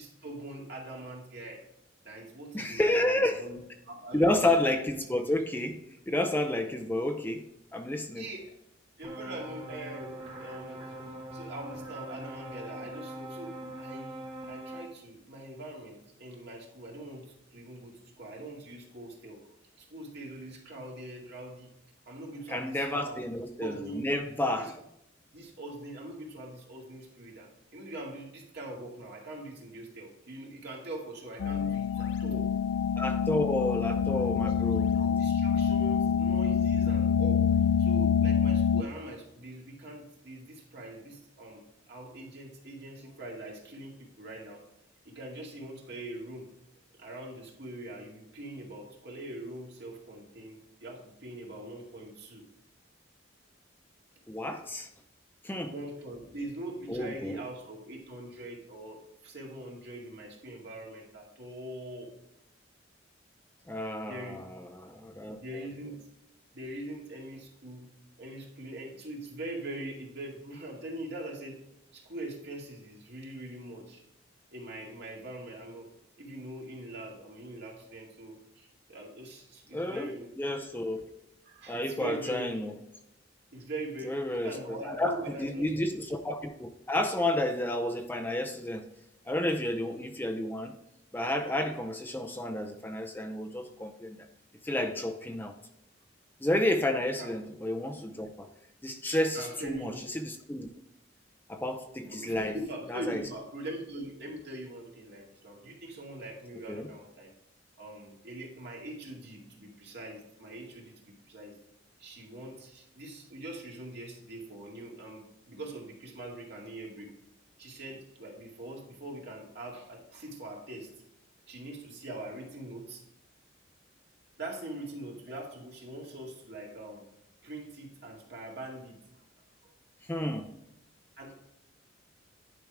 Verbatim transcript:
stubborn, adamant guy that is what is in my mind. You don't sound like it, but okay. You don't sound like it, but okay. I'm listening. Yeah, you know, um, um, so I was now adamant guy that I just know. So I I try to my environment in my school. I don't want to even go to school. I don't want to use school still. School stay is always crowded, rowdy. I'm not going to have Can this never stay in um hostels. hustling. Never. This this hustling. I'm not going to have this hustling spirit that even if I'm doing this kind of work now, I can't do it in the hostel. You you can tell for sure I can't do it at all. At all, at all, my So bro. there are distractions, noises, and all. So like my school, around my school, there's we can't there's this price, this um our agent agency price that is killing people right now. You can just say you want to collect a room around the school area, you'll be paying about to collect a room self-contained, you have to be paying about one point two. What? Hmm. One point. There's no Oh H I D boy. house of eight hundred or seven hundred in my school environment at all. There Ah, that, there isn't there isn't any school any school eh, so it's very very it's very I'm telling you that I said school expenses is really really much in my in my environment. I know if you know Unilab, I'm a Unilab student, so uh, it's, it's uh, very yes, so uh, it's if very I'm very trying, no. it's very It's very, very very that's expensive. one That's, it, it, it used to suffer people. I have someone that, that was a final year student. I don't know if you're the if you're the one, but I had, I had a conversation with someone that's a final year student and he was just complaining that he feel like dropping out. He's already a final year uh, student, but he wants to drop out. The stress is I'm too telling much. you. You see, the school is about to take his Okay, life. if I, That's how if it's. I, bro, let me tell you, let me tell you one thing like this now. Do you think someone like me will have that Okay. kind of time? Um, ele- my H O D to be precise, my H O D to be precise, she wants this. We just resumed yesterday for new um because of the Christmas break and New Year break. She said like before us before we can have a sit for our test, she needs to see our written notes. That same written note we have to. She wants us to like um print it and spiraband it. Hmm. And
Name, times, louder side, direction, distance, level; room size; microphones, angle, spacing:
voice 1, 0.0-1.7 2.0-4.5 8.1-8.5 9.0-10.9 11.3-19.5 19.8-21.7 22.1-23.3 23.6-24.0 24.6-24.7 25.3-32.5 34.2-34.7 34.9-37.5 37.8-44.7 45.0-46.5 47.0-52.4 55.7-62.1 64.1-64.4 65.4-66.0 66.5-67.9 68.2-71.6 71.9-74.0 74.5-75.9 76.2-80.3 81.4-82.5 83.5-85.9 97.2-97.3 99.3-100.0 102.0-107.3 107.8-111.6 112.0-117.1 117.6-120.9 121.5-123.0 124.4-127.0 127.4-129.0 129.3-129.4 131.2-131.3, right 1 dB, 60° right, 2.2 m, -42 dB
voice 2, 2.5-3.5 4.1-8.2 22.5-24.7 33.0-35.0 54.3-54.9 55.4-55.7 56.9-57.3 63.7-65.4 79.7-81.1 81.7-82.7 84.0-85.1 85.4-88.9 89.3-90.8 91.1-94.3 94.6-95.6 96.4-98.5 98.8-100.7 101.5-102.6 102.9-103.2 106.7-106.9 130.1-130.5, left 1 dB, 10° left, 0.5 m, -31 dB
sound 1, 9.0-14.9, right 1 dB, 20° right, 1.6 m, -42 dB
sound 2, 31.4-38.8, left 7 dB, 75° left, 0.4 m, -26 dB
10.5 x 5.1 x 3.4 m
head